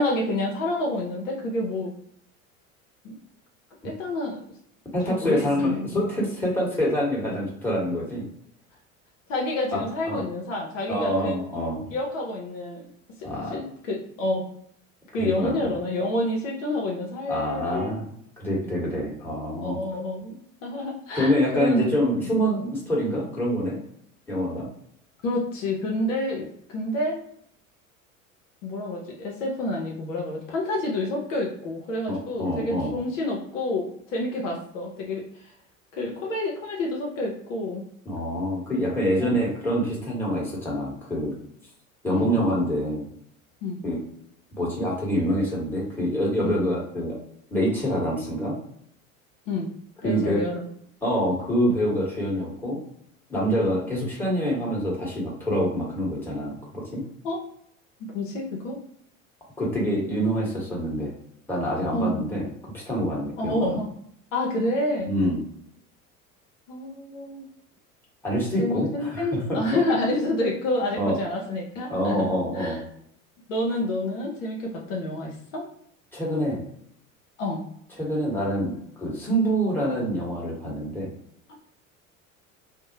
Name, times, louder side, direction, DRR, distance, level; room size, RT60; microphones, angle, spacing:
voice 1, 0.0-1.9 3.0-3.2 3.8-4.4 5.0-5.9 9.3-11.4 11.9-12.8 13.2-14.4 15.1-18.0 19.6-21.9 25.2-27.2 28.6-35.5 35.9-37.8 39.2-39.5 42.1-42.3 43.6-43.8 46.4-46.5 49.5-49.7 50.0-50.6 57.2-57.4 58.0-58.8 61.9-62.2 63.4-63.9 64.3-65.1 66.7-67.5 68.6-72.3 72.5-72.8 73.5-75.7 77.4-77.6, left 1 dB, 65° left, -1 dB, 0.7 m, -28 dB
voice 2, 4.9-8.2 9.7-10.2 10.9-11.9 13.2-13.6 15.2-15.7 17.3-18.0 18.4-19.8 21.1-23.8 24.3-24.7 32.1-32.9 38.0-41.3 42.0-43.1 43.8-44.0 44.6-47.2 47.5-48.6 50.0-50.4 51.0-52.8 53.3-57.0 59.6-61.1 61.5-62.5 62.7-63.8 65.1-65.4 68.2-69.6 71.0-71.2 71.9-72.8 76.1-76.6 78.0-81.1, equal, 5° left, -6 dB, 1.3 m, -26 dB
2.6 x 2.0 x 2.7 m, 0.67 s
figure-of-eight pair, 75°, 42 cm